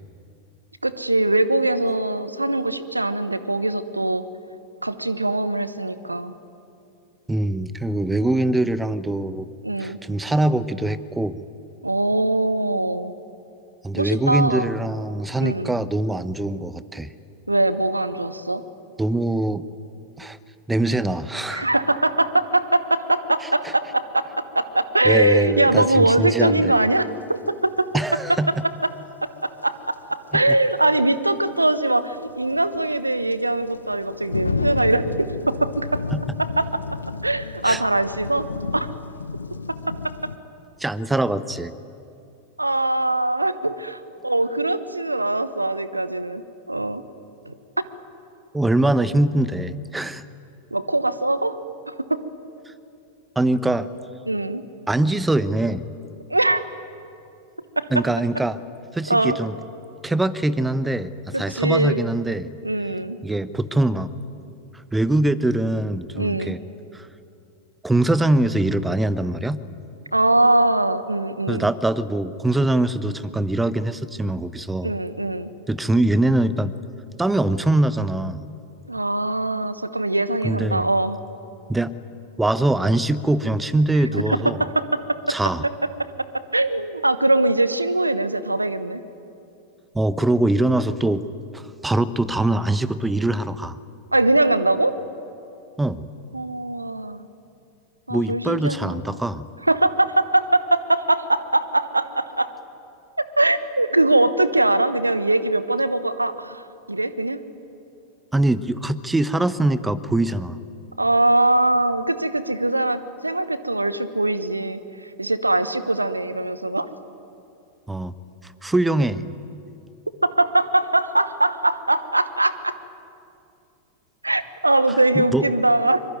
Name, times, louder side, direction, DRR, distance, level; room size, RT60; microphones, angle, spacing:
voice 1, 0.8-4.2 4.8-6.3 9.6-10.0 11.8-13.1 13.9-14.7 15.4-15.7 17.5-18.6 21.5-27.9 28.8-28.9 29.2-36.0 36.4-36.8 37.2-38.4 38.7-38.9 39.9-40.3 42.6-46.4 46.7-47.0 47.4-47.5 50.7-51.6 51.9-52.2 54.3-54.6 56.3-56.6 57.8-58.0 59.1-59.4 61.3-62.0 62.6-63.2 66.1-66.5 70.1-71.7 74.8-75.5 78.9-81.2 84.3-85.4 86.0-86.3 86.5-89.0 94.1-95.0 96.3-97.3 98.1-99.0 99.6-102.5 103.2-107.4 111.0-114.8 115.2-116.9 120.2-122.8 124.2-126.0, right 2 dB, 85° right, 14 dB, 1.1 m, -21 dB
voice 2, 7.3-9.5 9.8-11.4 13.8-17.1 19.0-19.6 20.2-20.4 20.7-21.7 23.6-23.7 25.0-26.7 27.9-28.5 30.3-30.6 36.1-36.2 37.6-37.8 40.8-41.7 48.5-50.2 52.7-52.8 53.4-53.9 54.9-55.9 57.9-58.6 58.9-59.5 60.0-62.5 63.2-64.1 64.9-66.6 66.9-67.1 67.8-69.6 71.5-74.9 75.7-76.7 77.2-78.4 80.4-80.9 81.7-81.9 82.4-84.6 85.3-85.6 89.9-91.2 91.5-93.8 95.8-96.1 98.1-99.4 108.3-110.6 117.9-118.1 118.4-119.2 125.1-125.5, right 2 dB, 10° right, 16 dB, 1.0 m, -22 dB
sound 1, 27.4-27.5 29.9-30.0 30.5-30.6 32.1-40.4, left 4 dB, 75° left, 0.9 m, -31 dB
24.5 x 23.0 x 9.3 m, 2.6 s
figure-of-eight pair, 90°, 0 cm